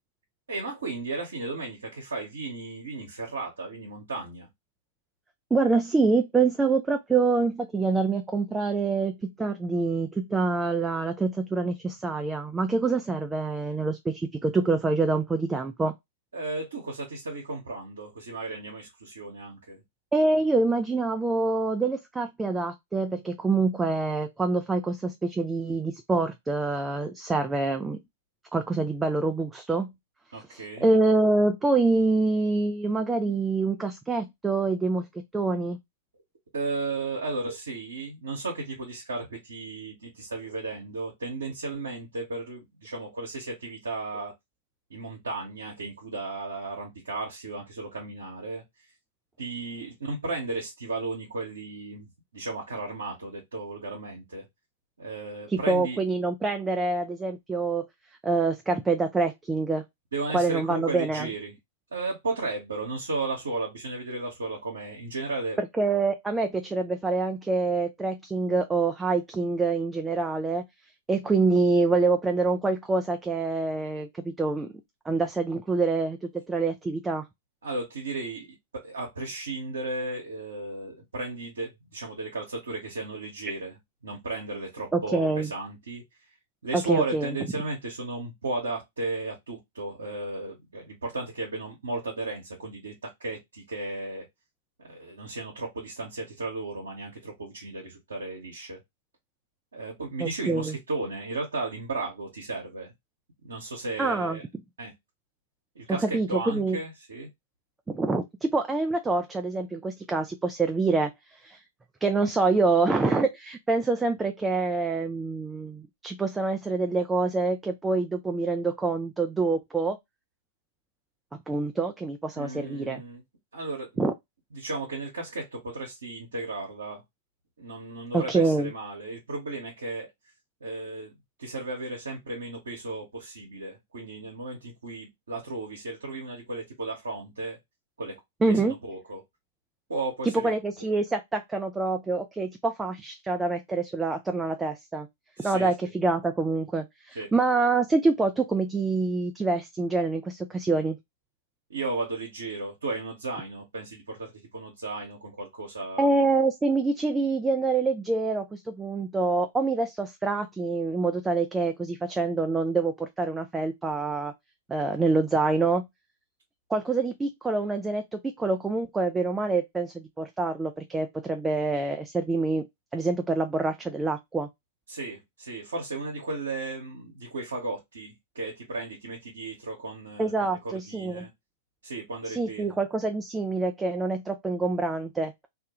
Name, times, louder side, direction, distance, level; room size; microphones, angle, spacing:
voice 1, 0.5-4.5 16.3-19.8 30.3-30.9 36.5-44.3 44.9-48.6 49.4-54.5 55.0-56.0 60.1-61.5 61.9-65.6 77.6-78.5 78.7-83.8 84.0-86.0 86.6-94.3 94.9-98.8 99.7-102.9 103.4-104.5 104.8-104.9 105.8-107.3 122.4-123.2 123.5-124.0 124.5-127.0 127.6-130.1 130.6-137.6 138.0-138.2 138.5-139.2 139.9-140.5 145.4-145.9 147.1-147.3 151.7-156.1 174.9-180.3 180.9-181.3 181.8-182.7, right 3 dB, 80° right, 0.8 m, -34 dB
voice 2, 5.5-15.9 20.1-28.0 28.5-29.9 30.5-35.1 35.3-35.8 55.5-57.8 58.2-59.8 60.3-61.3 65.6-70.6 71.1-74.7 75.1-77.3 84.9-85.5 86.7-87.3 100.2-100.7 104.0-104.4 105.9-106.8 107.9-111.6 112.0-120.0 121.5-123.0 124.0-124.1 128.1-128.7 138.4-138.7 140.3-145.1 145.4-151.0 156.0-164.3 164.7-165.8 166.7-172.7 172.9-174.5 180.2-181.3 182.3-185.5, right 3 dB, 10° right, 0.3 m, -26 dB
2.3 x 2.1 x 2.8 m
figure-of-eight pair, 105°, 0 cm